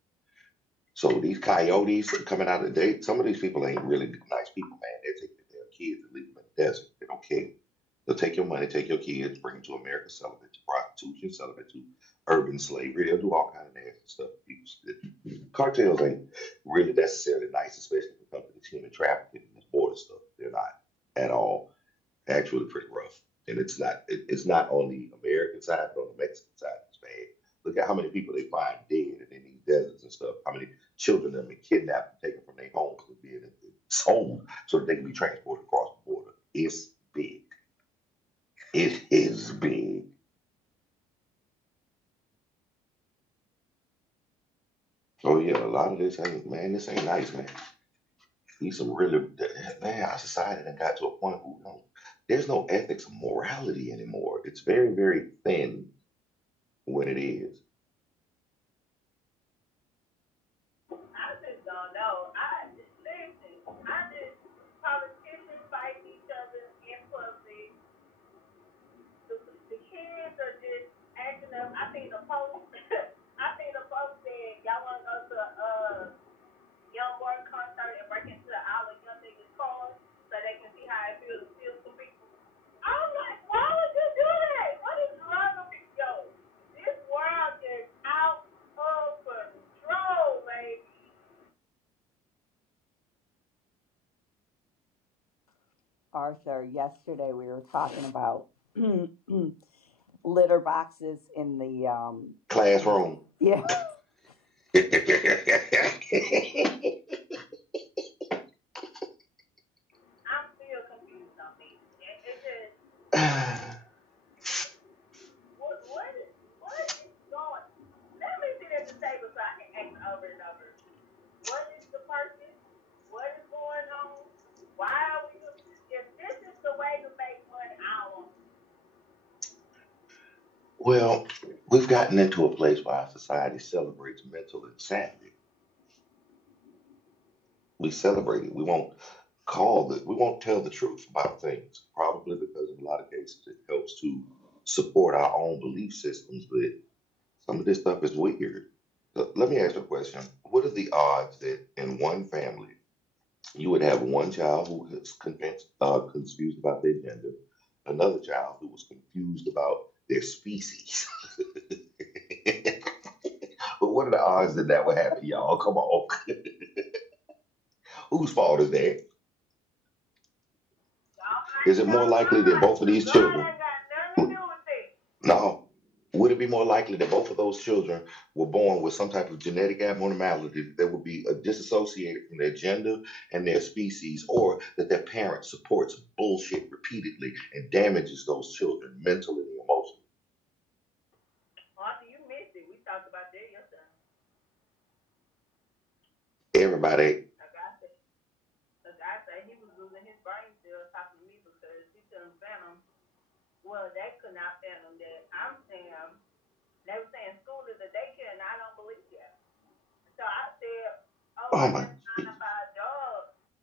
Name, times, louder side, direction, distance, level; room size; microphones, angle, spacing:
voice 1, 1.0-5.1 5.5-6.2 6.6-6.8 7.3-7.5 8.1-10.3 10.7-11.5 12.3-13.9 14.2-14.3 14.7-14.8 15.2-18.0 18.3-18.4 18.7-19.2 19.7-20.7 21.2-21.6 22.3-23.1 23.5-26.3 26.6-26.8 27.0-27.3 27.6-29.2 29.7-29.8 30.2-30.7 31.0-32.3 32.6-32.9 33.2-33.4 33.9-36.2 36.5-36.8 37.2-37.3 38.7-40.0 45.2-47.7 48.6-51.8 52.3-54.4 54.7-55.8 56.9-57.5 102.5-103.2 104.7-107.4 107.7-108.4 113.1-113.8 114.4-114.7 130.8-134.4 134.8-135.1 137.8-139.1 139.5-141.6 142.0-143.2 143.7-144.2 144.7-146.7 147.5-148.6 149.2-152.7 153.5-155.5 155.8-157.3 157.9-158.7 159.1-159.8 160.1-161.3 162.5-162.9 163.6-166.3 167.9-169.0 171.7-173.4 174.2-174.3 175.2-175.5 176.1-185.9 186.2-189.8 196.5-197.1 211.5-211.9, equal, ahead, 2.0 m, -27 dB
voice 2, 60.9-67.7 68.9-69.6 69.9-70.9 71.2-73.1 73.4-76.5 76.9-80.0 80.3-82.1 82.8-86.3 86.7-90.8 91.4-91.5 110.2-112.7 115.1-115.3 115.6-116.3 116.6-120.9 121.4-122.5 123.1-124.3 124.6-128.3 171.2-172.6 173.1-174.9 191.8-193.8 197.5-197.7 199.0-201.0 201.6-201.8 202.1-202.7 203.6-206.1 206.9-209.3 210.2-210.9 211.4-213.2, left 4 dB, 55° left, 3.6 m, -35 dB
voice 3, 96.1-98.4 98.8-99.5 100.2-102.3 102.8-102.9 103.4-104.0, left 6 dB, 90° left, 0.4 m, -28 dB
6.2 x 5.0 x 4.3 m
figure-of-eight pair, 55°, 19 cm